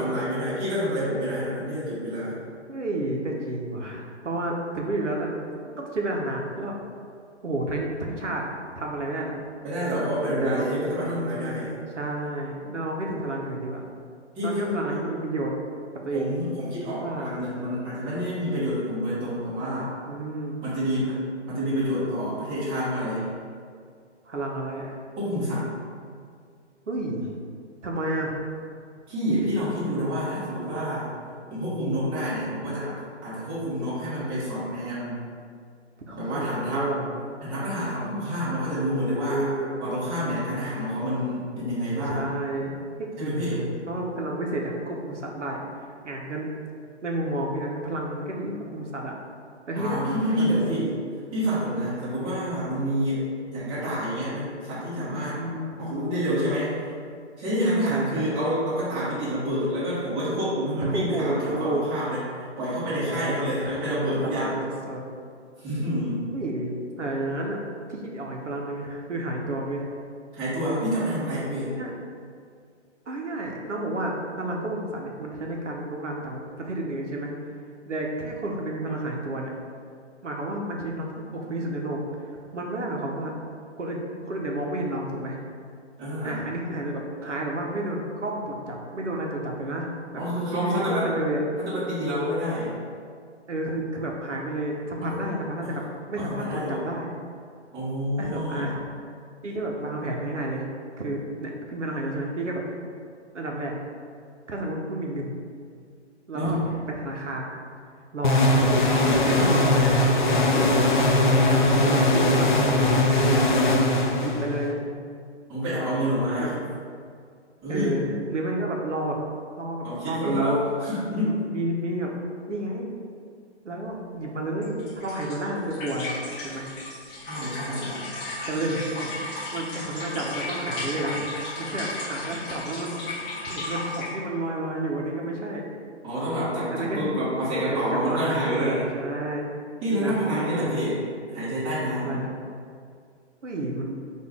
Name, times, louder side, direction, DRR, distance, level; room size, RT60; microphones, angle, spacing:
voice 1, 0.0-2.4 9.6-11.8 14.3-15.0 16.1-19.9 20.6-23.3 25.2-25.7 29.1-31.1 31.5-33.0 33.2-35.2 36.1-36.9 37.4-39.5 39.8-42.3 43.2-43.6 49.7-50.8 51.3-55.4 55.8-56.7 57.4-62.2 62.6-64.6 65.6-66.3 70.3-71.7 86.0-86.5 90.1-91.1 91.6-92.8 95.0-95.8 96.2-96.8 97.7-98.7 106.3-106.5 115.5-116.5 117.6-117.9 119.8-121.4 127.3-128.0 136.0-138.9 139.8-141.0 141.3-142.2, equal, 15° right, -10 dB, 1.1 m, -28 dB
voice 2, 2.7-5.3 5.6-6.7 7.4-8.5 8.8-9.3 10.2-11.6 11.9-13.8 14.4-15.5 16.0-16.4 17.0-17.3 20.1-20.7 24.2-24.9 26.9-27.3 27.8-28.4 36.1-37.2 39.2-40.0 42.1-46.5 47.0-49.1 49.7-50.8 55.4-56.2 57.9-58.3 60.8-61.8 63.0-65.0 66.3-66.7 67.0-67.6 67.9-69.9 71.8-72.0 73.1-77.3 77.9-79.5 80.2-83.3 83.8-85.4 86.2-89.9 90.1-90.2 90.5-91.4 93.5-95.8 96.1-97.1 98.2-98.8 99.4-100.7 101.0-102.6 103.3-103.7 104.5-105.4 106.3-106.6 106.9-107.5 108.1-108.6 109.2-110.7 111.6-113.0 114.2-114.8 116.4-116.5 117.7-119.2 119.6-120.4 121.2-122.1 122.5-122.9 123.6-126.7 128.2-135.6 136.7-137.2 137.6-139.5 139.9-140.7 142.0-142.3 143.4-144.0, right 1 dB, 85° right, -1 dB, 0.8 m, -31 dB
sound 1, 108.2-114.7, left 1 dB, 45° left, 0.5 m, -20 dB
sound 2, 108.5-113.5, right 1 dB, 45° right, 0.9 m, -36 dB
sound 3, 124.6-134.1, left 2 dB, 10° left, 0.7 m, -34 dB
4.8 x 2.5 x 3.5 m, 2.2 s
figure-of-eight pair, 135°, 36 cm